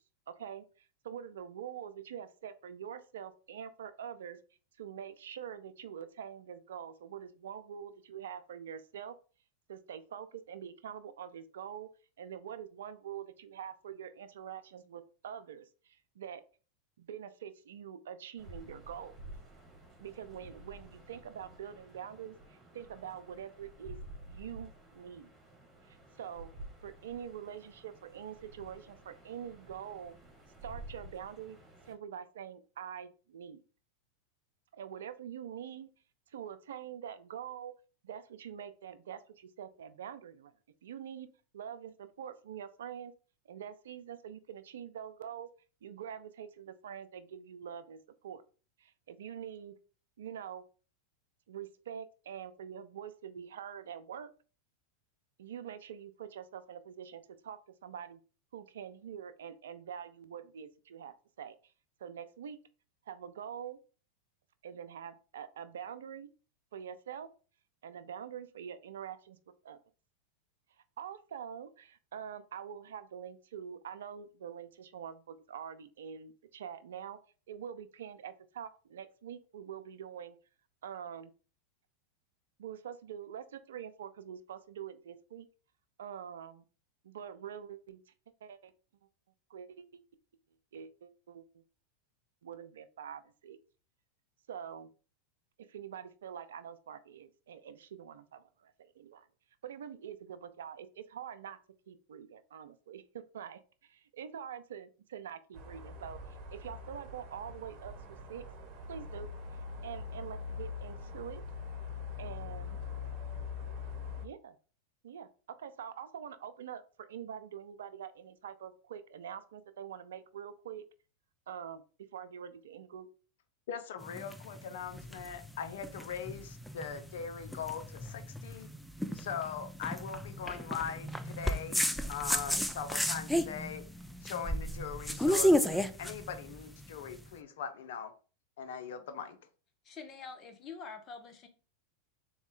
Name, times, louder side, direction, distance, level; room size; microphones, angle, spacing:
voice 1, 0.3-4.4 4.8-9.1 9.7-11.9 12.2-16.4 17.0-19.2 20.0-24.0 24.2-25.3 25.9-26.5 26.8-30.1 30.6-31.6 31.9-33.6 34.7-35.9 36.3-37.7 38.0-40.5 40.8-41.3 41.5-43.1 43.5-45.5 45.8-48.4 48.8-49.7 50.2-50.6 51.5-54.3 55.4-58.2 58.5-61.5 62.0-62.6 63.1-63.8 64.6-66.3 66.7-67.3 67.8-69.4 69.6-69.8 71.0-77.2 77.5-80.4 80.8-81.3 82.6-85.5 86.0-86.6 87.0-88.0 88.4-88.7 89.5-90.0 90.7-91.6 92.4-93.6 94.5-94.9 95.7-99.3 99.6-101.6 101.9-103.0 103.3-108.4 108.9-109.3 109.8-111.4 112.2-112.8 114.1-114.6 115.0-115.3 115.6-120.8 121.5-121.8 122.1-123.1, right 8 dB, 75° right, 0.5 m, -45 dB
sound 1, 18.4-31.9, right 1 dB, 15° right, 1.8 m, -52 dB
sound 2, 105.5-114.3, left 5 dB, 50° right, 1.0 m, -42 dB
voice 2, 123.7-128.7 129.1-131.8 132.1-133.8 134.2-138.1 138.6-139.4, left 7 dB, 70° left, 0.6 m, -40 dB
sound 3, 124.0-137.2, equal, 5° left, 0.4 m, -33 dB
voice 3, 139.8-141.5, left 5 dB, 35° left, 1.2 m, -46 dB
4.0 x 3.1 x 3.7 m
hypercardioid pair, 95°, 0 cm